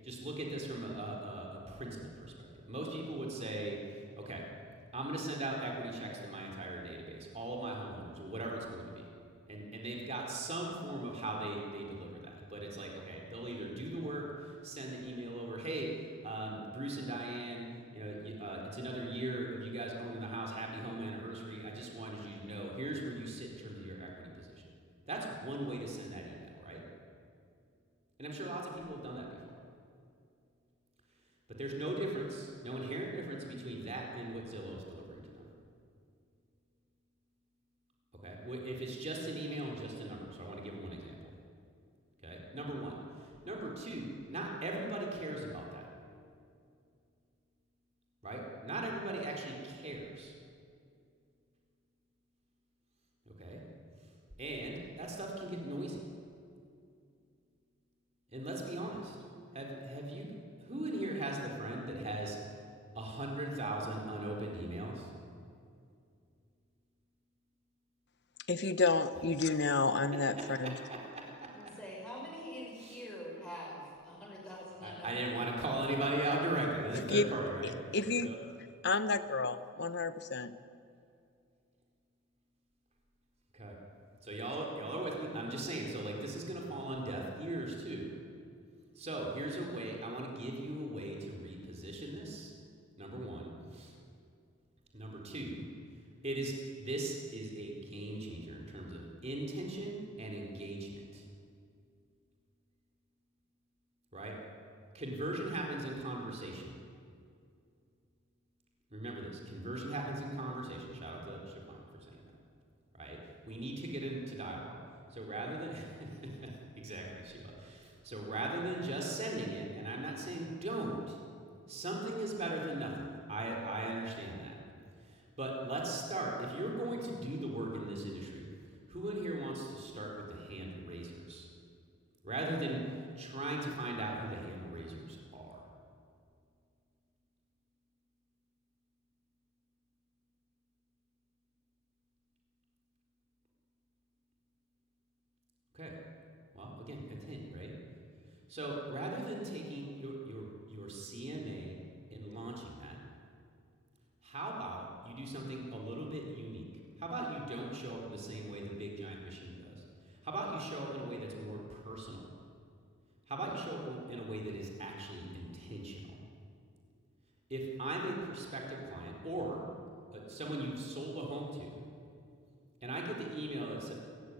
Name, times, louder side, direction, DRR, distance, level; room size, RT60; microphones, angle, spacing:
voice 1, 0.0-4.4 4.9-9.0 9.5-17.6 17.9-24.7 25.1-26.8 28.2-29.5 31.5-35.5 38.2-41.2 42.2-45.9 48.2-50.3 53.3-53.6 54.4-56.0 58.3-59.2 59.5-60.3 60.6-62.4 62.9-65.1 70.4-71.0 72.8-73.0 74.8-77.8 78.2-78.4 83.5-83.8 84.2-88.1 88.9-92.5 93.0-93.9 94.9-95.6 96.2-101.3 104.1-104.4 104.9-106.8 108.9-112.3 112.9-113.2 113.5-114.8 115.1-121.2 121.7-124.5 125.1-128.5 128.9-131.5 132.2-135.6 145.7-145.9 146.5-147.8 148.5-151.8 152.1-153.0 154.2-156.6 157.0-162.3 163.3-166.2 167.5-169.6 170.1-171.8 172.8-173.9, right 1 dB, 30° right, 0 dB, 4.2 m, -40 dB
voice 2, 68.5-70.7 77.1-77.3 77.9-78.3 78.8-80.5, left 3 dB, 55° left, 13 dB, 1.0 m, -30 dB
voice 3, 71.5-75.8, equal, 5° left, -5 dB, 5.9 m, -46 dB
29.0 x 14.5 x 9.8 m, 2.4 s
head